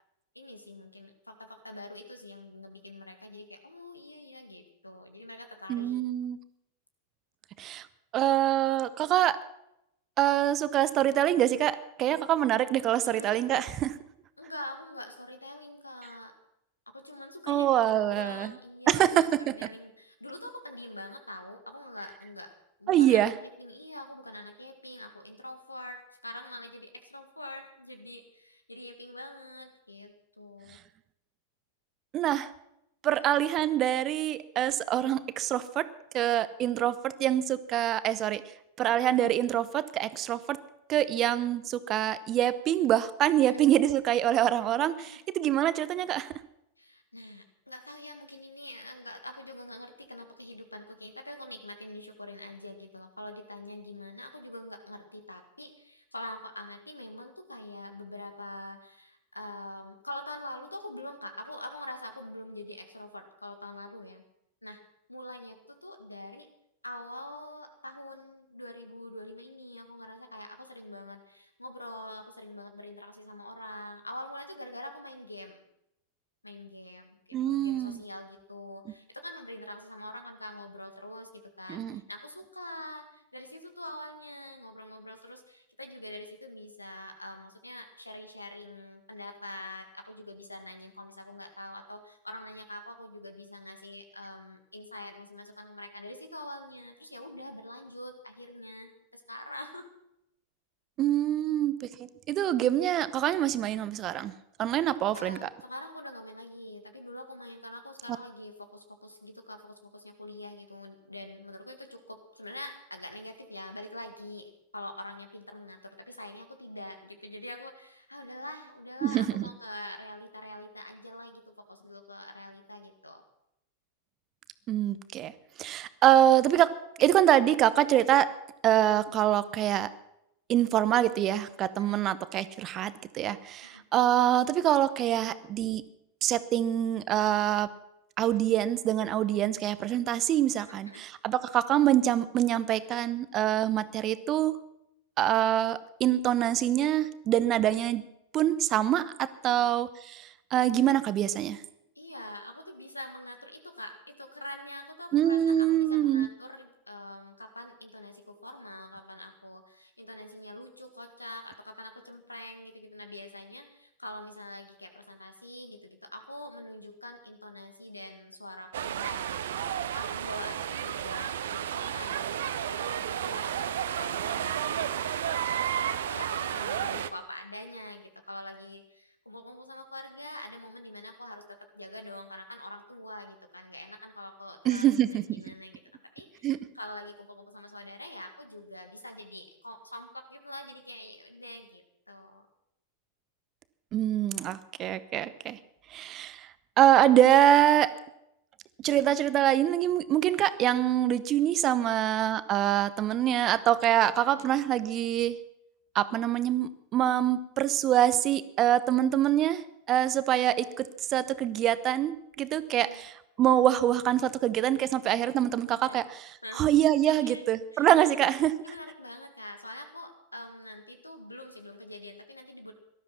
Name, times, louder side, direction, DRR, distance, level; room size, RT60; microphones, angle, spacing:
voice 1, 0.3-6.1 13.0-13.4 14.4-16.3 16.9-22.5 22.8-30.8 33.2-33.3 43.5-43.7 45.0-45.2 46.8-64.2 64.6-64.8 65.1-66.5 66.8-75.6 76.4-99.9 105.1-123.2 131.8-132.0 133.6-133.8 140.6-141.0 149.4-149.7 152.0-192.5 201.8-202.1 204.3-204.5 212.8-213.0 215.7-216.0 216.4-216.7 217.1-217.4 217.7-218.2 218.6-222.7, left 1 dB, 85° left, 8 dB, 2.0 m, -44 dB
voice 2, 5.7-6.4 7.6-7.9 8.1-9.4 10.2-13.9 17.5-18.5 18.9-19.5 22.9-23.3 32.1-32.5 33.0-35.9 36.1-38.4 38.8-40.6 40.9-45.0 45.3-46.4 77.3-78.0 81.7-82.0 101.0-104.3 104.6-105.5 119.0-119.4 124.7-125.3 125.6-126.7 127.0-128.3 128.6-129.9 130.5-135.8 136.2-137.7 138.2-144.6 145.2-148.0 148.3-151.6 155.1-156.3 184.6-185.4 186.4-186.6 193.9-195.6 195.9-196.5 196.8-197.9 198.8-205.4 205.9-213.1 213.4-216.3 216.6-218.5, right 12 dB, 35° right, 14 dB, 0.9 m, -25 dB
sound 1, 168.7-177.1, right 10 dB, 60° right, 0.7 m, -32 dB
18.0 x 12.5 x 5.9 m, 0.82 s
figure-of-eight pair, 90°, 0 cm